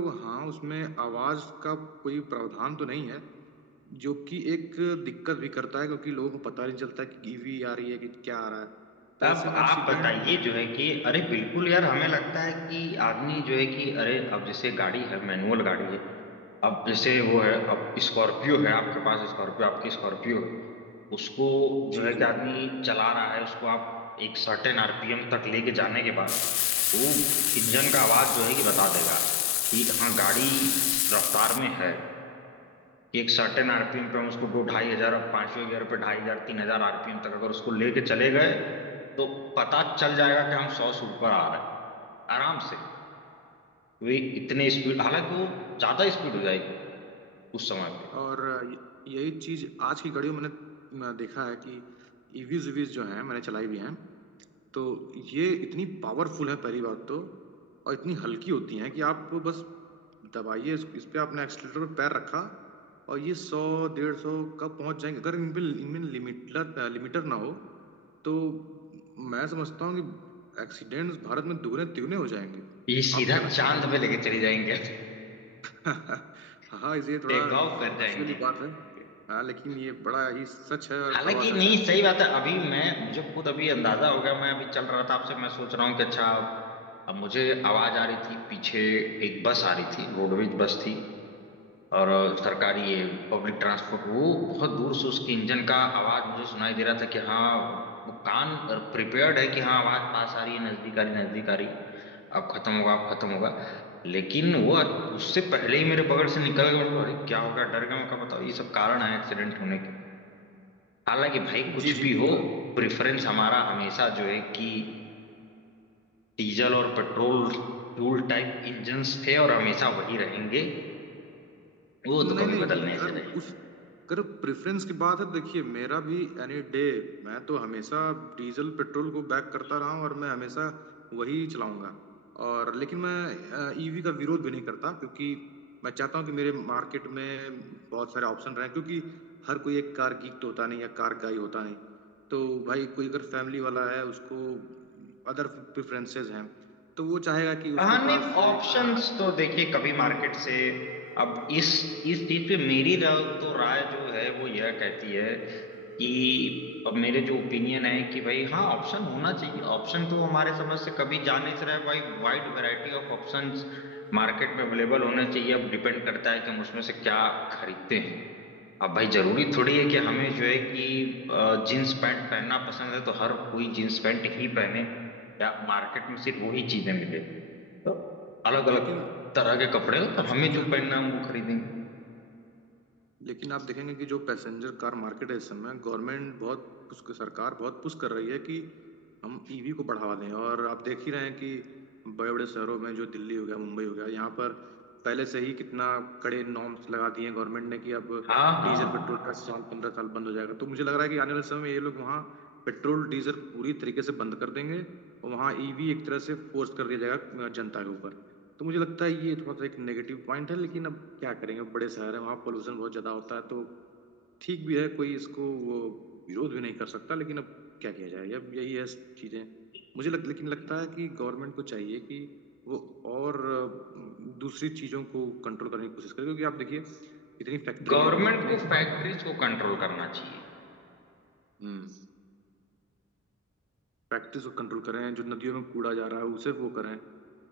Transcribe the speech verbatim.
हाँ, उसमें आवाज़ का कोई प्रावधान तो नहीं है, जो कि एक दिक्कत भी करता है क्योंकि लोगों को पता नहीं चलता कि ईवी आ रही है कि क्या आ रहा है। तो ऐसे तब कुछ आप चीज़ें हैं। बताइए जो है कि अरे बिल्कुल यार, हमें लगता है कि आदमी जो है कि अरे अब जैसे गाड़ी है, मैनुअल गाड़ी है, अब जैसे वो है, अब स्कॉर्पियो है आपके पास, स्कॉर्पियो आपकी स्कॉर्पियो है, उसको जो जी, है कि जी। आदमी चला रहा है, उसको आप एक सर्टेन आरपीएम तक लेके जाने के बाद वो इंजन का आवाज़ जो है कि बता देगा कि हाँ गाड़ी रफ्तार में है। एक सर्टेन आरपीएम पे हम उसको दो ढाई हज़ार पाँचवें गियर पे ढाई हज़ार तीन हज़ार आरपीएम तक अगर उसको लेके चले गए तो पता चल जाएगा कि हम सौ से ऊपर आ रहे हैं आराम से। वे इतने स्पीड, हालांकि वो ज़्यादा स्पीड हो जाएगी उस समय पे। और य- यही चीज़ आज की गाड़ियों में मैंने मैं देखा है कि ईवीज वीवीज जो हैं मैंने चलाई भी हैं, तो ये इतनी पावरफुल है पहली बात तो, और इतनी हल्की होती हैं कि आप बस दबाइए इस, इस पे आपने एक्सीलेटर पे पैर रखा और ये सौ डेढ़ सौ कब पहुंच जाएंगे। अगर इनमें इनमें लिमिटर लिमिटर ना हो तो मैं समझता हूँ कि एक्सीडेंट्स भारत में दुगने तिगुने हो जाएंगे। ये आप सीधा क्या लगता है? चांद पे लेके चली जाएंगे। हाँ, इसे थोड़ा टेक ऑफ कर हंसी वाली जाएंगे। बात है। हाँ, लेकिन ये बड़ा ही सच है और हालांकि प्रवाह नहीं, है। सही बात है। अभी मैं, मुझे खुद अभी अंदाजा हो गया, मैं अभी चल रहा था आपसे, मैं सोच रहा हूँ कि अच्छा अब मुझे आवाज़ आ रही थी, पीछे एक बस आ रही थी, रोडवेज बस थी और सरकारी ये पब्लिक ट्रांसपोर्ट, वो बहुत दूर से उसके इंजन का आवाज़ मुझे सुनाई दे रहा था कि हाँ वो कान प्रिपेयर्ड है कि हाँ आवाज़ पास आ रही है, नज़दीक आ रही नज़दीक आ रही, अब खत्म होगा अब खत्म होगा। लेकिन वो उससे पहले ही मेरे बगल से निकल गया। अरे क्या होगा, डर गया। मैं बताओ, ये सब कारण है एक्सीडेंट होने के। हालांकि भाई कुछ जी, जी, भी हो, बिल्कुल। प्रेफरेंस हमारा हमेशा जो है कि डीजल और पेट्रोल फ्यूल टाइप इंजन्स थे और हमेशा वही रहेंगे, वो तो नहीं कभी नहीं बदलने से अगर नहीं। उस अगर प्रेफरेंस की बात है, देखिए मेरा भी एनी डे, मैं तो हमेशा डीजल पेट्रोल को बैक करता रहा हूँ और मैं हमेशा वही चलाऊंगा। और लेकिन मैं ईवी का विरोध भी नहीं करता क्योंकि मैं चाहता हूँ कि मेरे मार्केट में बहुत सारे ऑप्शन रहें, क्योंकि हर कोई एक कार गीक तो होता नहीं या कार गाई होता नहीं। तो भाई कोई अगर फैमिली वाला है, उसको अदर प्रेफरेंसेस हैं, तो वो चाहेगा कि उसके हाँ नहीं, पास एक ऑप्शंस तो देखिए कभी मार्केट से, अब इस इस चीज पे मेरी राय तो राय जो है वो यह कहती है कि अब मेरे जो ओपिनियन है कि भाई हाँ ऑप्शन होना चाहिए। ऑप्शन तो हमारे समझ से कभी जाने से रहे भाई, wide variety of options market में अवेलेबल होना चाहिए। अब डिपेंड करता है कि हम उसमें से क्या खरीदते हैं। अब भाई जरूरी थोड़ी है कि हमें जो है कि जीन्स पैंट पहनना पसंद है तो हर कोई जीन्स पैंट ही पहने, या मार्केट में सिर्फ वही चीजें मिले। तो अलग अलग लेकिन तरह के कपड़े हो तो हमें जो पैसेंजर पहनना है वो खरीदेंगे। लेकिन आप देखेंगे कि जो पैसेंजर कार मार्केट है इस समय, गवर्नमेंट बहुत पुश सरकार बहुत पुश कर रही है कि हम ईवी को बढ़ावा दें। और आप देख ही रहे हैं कि बड़े बड़े शहरों में, जो दिल्ली हो गया, मुंबई हो गया, यहाँ पर पहले से ही कितना कड़े नॉर्म्स लगा दिए हैं गवर्नमेंट ने कि अब हाँ डीजल पेट्रोल हाँ का साल पंद्रह साल बंद हो जाएगा। तो मुझे लग रहा है कि आने वाले समय में ये लोग वहाँ पेट्रोल डीजल पूरी तरीके से बंद कर देंगे और वहाँ ईवी एक तरह से फोर्स कर दिया जाएगा जनता के ऊपर। तो मुझे लगता है ये थोड़ा सा एक नेगेटिव पॉइंट है, लेकिन अब क्या करेंगे, बड़े शहर है, वहाँ पोल्यूशन बहुत ज़्यादा होता है, तो ठीक भी है, कोई इसको वो विरोध भी नहीं कर सकता। लेकिन अब क्या किया जाए, अब यही है चीज़ें। मुझे लग, लेकिन लगता है कि गवर्नमेंट को चाहिए कि वो और दूसरी चीज़ों को कंट्रोल करने की कोशिश करे, क्योंकि आप देखिए इतनी फैक्ट्री है, गवर्नमेंट को इतने फैक्ट्रीज को कंट्रोल करना चाहिए। हम्म फैक्ट्रीज को कंट्रोल करें, जो नदियों में कूड़ा जा रहा है उसे वो करें।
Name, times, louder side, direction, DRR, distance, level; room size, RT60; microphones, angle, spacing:
voice 1, 0.0-3.2 3.9-8.7 9.2-10.2 21.8-22.3 48.1-48.8 49.1-50.6 50.9-51.8 52.3-54.0 54.7-57.3 57.9-59.7 60.3-62.5 63.1-67.6 68.2-70.2 70.5-72.6 73.1-73.8 75.6-77.6 78.0-78.8 79.3-81.8 111.7-112.5 122.2-123.5 124.1-130.8 131.1-132.0 132.4-135.4 135.8-141.9 142.3-146.5 147.0-149.0 178.5-179.1 180.3-180.7 183.2-188.7 189.2-191.7 192.0-194.6 195.0-198.3 198.6-202.3 202.7-204.9 205.2-208.2 208.6-213.8 214.4-217.5 217.8-219.5 219.9-222.3 222.7-227.0 227.4-229.2 231.6-231.9 234.1-237.0, right 6 dB, 60° right, 16 dB, 0.4 m, -32 dB
voice 2, 9.2-16.0 16.6-20.5 21.1-23.9 24.2-26.3 26.9-27.2 27.5-29.3 29.7-30.7 31.1-32.0 33.1-38.6 39.2-39.3 39.6-41.6 42.3-42.8 44.0-46.7 47.5-47.9 72.9-74.9 77.3-78.4 81.1-86.5 87.1-91.0 91.9-97.8 98.2-109.8 111.1-112.4 112.8-114.9 116.4-117.6 118.0-120.7 122.0-123.3 147.8-150.8 151.2-155.6 156.0-156.5 156.8-168.1 168.8-174.9 175.4-177.2 177.8-178.0 178.4-178.9 179.3-181.7 198.3-198.9 227.8-230.4, left 3 dB, 55° left, 8 dB, 0.9 m, -26 dB
Frying (food), 26.3-31.6, left 18 dB, 85° left, 0.3 m, -26 dB
sound 1, 149.9-165.5, left 1 dB, 10° right, 3.0 m, -43 dB
13.5 x 9.0 x 7.8 m, 2.8 s
head